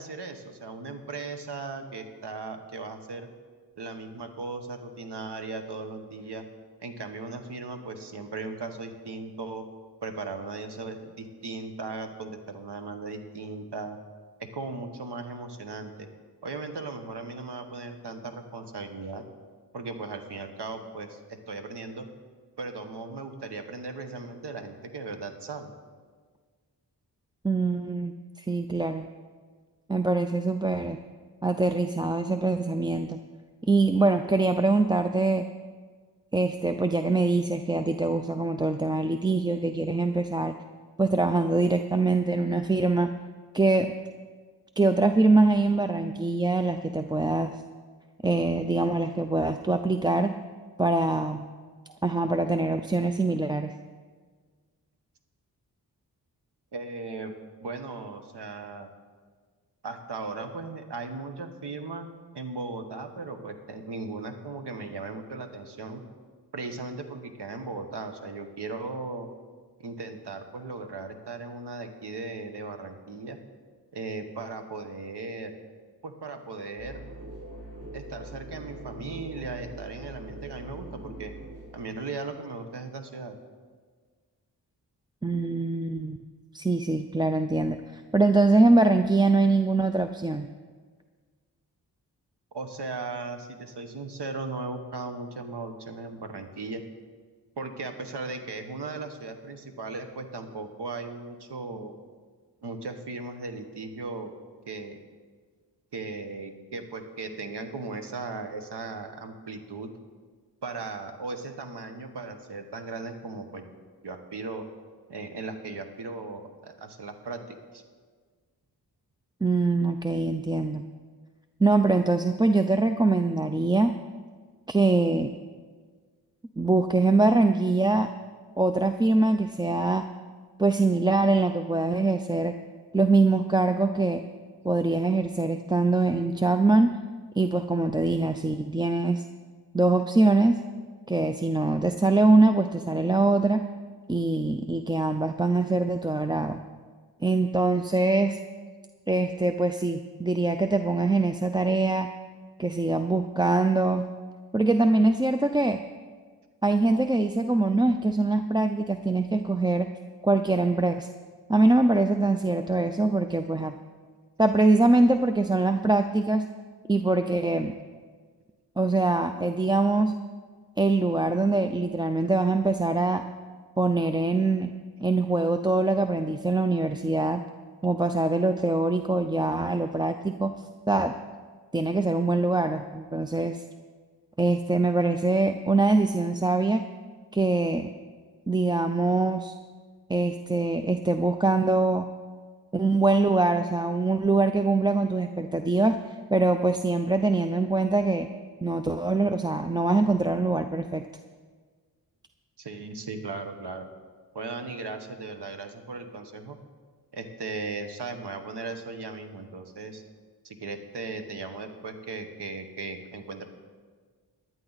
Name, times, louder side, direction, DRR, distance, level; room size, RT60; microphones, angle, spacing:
voice 1, 0.0-3.3 3.8-6.4 6.8-9.6 10.0-14.0 14.4-16.1 16.4-19.2 19.7-22.1 22.6-25.7 51.9-52.0 56.7-57.3 57.6-58.9 59.8-66.0 66.5-69.3 69.8-73.4 73.9-75.5 76.0-77.1 77.9-81.3 81.7-83.3 92.5-96.8 97.6-101.9 102.6-104.3 104.7-105.0 105.9-109.9 110.6-113.7 114.0-114.7 115.1-117.8 202.6-203.9 204.3-206.6 207.1-210.0 210.4-213.5, right 3 dB, 70° right, 7 dB, 1.2 m, -37 dB
voice 2, 27.4-28.1 28.4-29.1 29.9-31.0 31.4-33.2 33.7-35.4 36.3-40.5 41.0-43.1 43.5-43.9 44.8-47.6 48.2-50.3 50.8-51.5 52.0-53.7 85.2-86.2 86.5-90.5 119.4-120.8 121.6-123.9 124.7-125.3 126.6-128.1 128.6-130.1 130.6-132.5 132.9-134.2 134.6-136.9 137.4-139.2 139.7-140.6 141.1-143.6 144.1-146.6 147.2-148.4 149.1-152.1 152.6-154.0 154.5-155.8 156.6-159.9 160.2-161.1 161.5-163.7 164.4-166.4 166.9-167.7 168.8-170.1 170.8-173.2 173.8-174.7 175.0-177.4 177.8-180.5 180.9-181.1 181.7-183.6 184.4-186.8 187.3-187.9 188.5-189.5 190.1-192.1 192.7-198.3 198.6-201.0, right 2 dB, 10° right, 8 dB, 0.4 m, -23 dB
sound 1, 76.8-81.8, right 1 dB, 35° right, 4.6 m, -42 dB
15.0 x 11.0 x 4.0 m, 1.5 s
cardioid pair, 60°, 42 cm